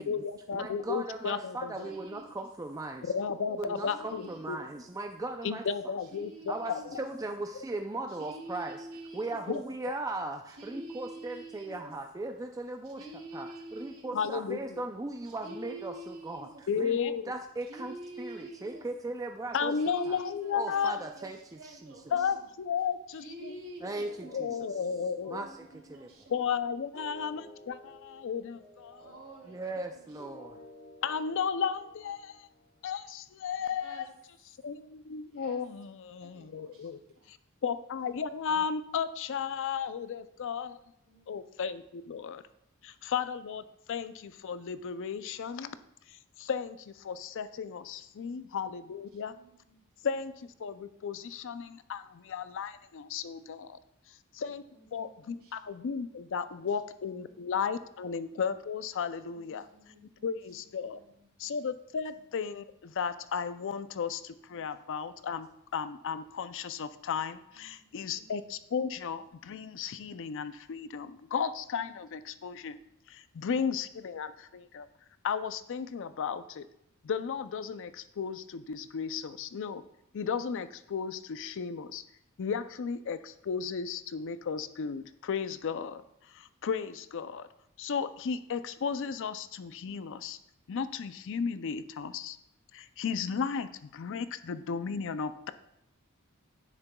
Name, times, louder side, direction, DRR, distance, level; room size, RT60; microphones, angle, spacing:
voice 1, 0.0-1.9 3.0-4.6 5.4-7.0 9.5-9.6 14.1-14.8 16.7-17.3 19.5-21.0 22.1-23.5 24.3-25.4 26.3-29.0 31.0-32.5 32.8-34.1 34.6-37.0 37.3-37.4 37.6-40.8 41.3-42.4 42.8-45.7 46.1-49.3 50.0-53.8 54.4-54.6 54.9-59.7 60.2-61.0 61.4-72.8 73.1-74.9 75.2-76.7 77.0-79.8 80.1-82.0 82.4-87.5 87.8-90.4 90.7-92.4 92.7-95.5, left 6 dB, 60° left, 12 dB, 0.4 m, -34 dB
voice 2, 0.5-3.1 3.6-5.7 6.5-8.8 9.1-13.1 13.3-13.5 13.7-16.5 16.8-19.7 20.1-20.2 20.5-21.4 21.6-22.2 23.8-24.6 25.3-26.1 29.5-30.6, right 2 dB, 15° right, 4 dB, 0.4 m, -38 dB
voice 3, 1.8-2.3 3.8-4.7 6.0-7.1 8.1-9.6 10.6-11.9 12.8-14.3 15.3-16.6 17.6-18.8 19.7-22.4 23.1-23.9 24.2-24.4 25.2-26.6 27.3-27.4 29.0-30.2 30.5-30.6 33.6-34.1 35.3-35.6 36.2-36.9 37.2-37.3 38.5-38.6 41.0-41.2 48.2-48.4 48.8-48.9 49.1-49.8 54.4-54.5 54.7-55.6 56.5-56.8 57.2-57.8 59.3-60.6 60.9-61.5 64.5-64.6 67.5-68.3, right 1 dB, 65° right, -3 dB, 3.0 m, -48 dB
sound 1, 23.8-33.0, left 1 dB, 40° left, 1.0 m, -53 dB
11.0 x 9.7 x 2.3 m, 0.77 s
head